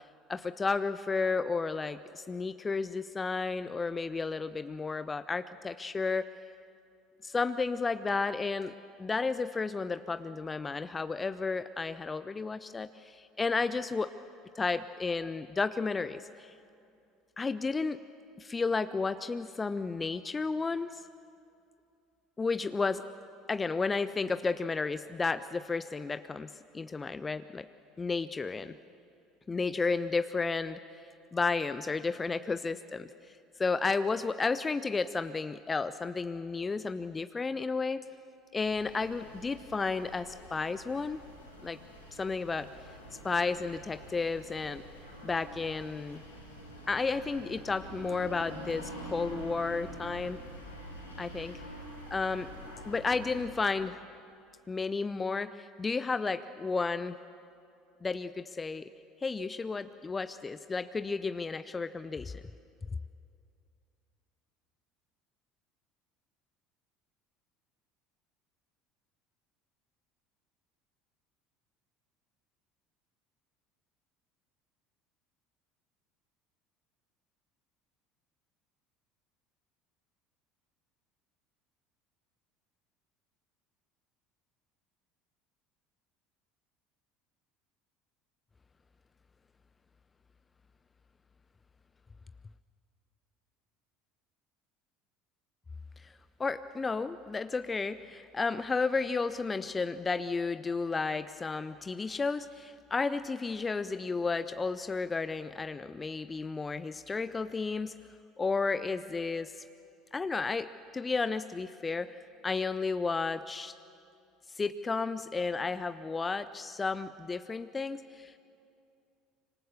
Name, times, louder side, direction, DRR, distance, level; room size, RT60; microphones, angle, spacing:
voice 1, 0.3-6.3 7.2-14.1 14.5-16.5 17.4-18.0 18.4-21.0 22.4-23.1 23.5-27.7 28.0-28.8 29.5-30.8 31.3-38.0 38.5-41.2 41.6-41.8 42.1-42.7 43.2-44.8 45.2-46.2 46.9-50.4 51.2-51.6 52.1-52.5 52.9-54.0 54.7-57.2 58.0-58.9 59.2-62.4 96.0-96.1 96.4-107.9 108.4-109.6 110.1-112.2 112.4-113.8 114.5-118.4, left 4 dB, 20° left, 13 dB, 0.6 m, -32 dB
sound 1, 38.6-53.5, equal, 85° left, 4.7 m, -47 dB
26.0 x 25.5 x 6.9 m, 2.5 s
figure-of-eight pair, 65°, 0 cm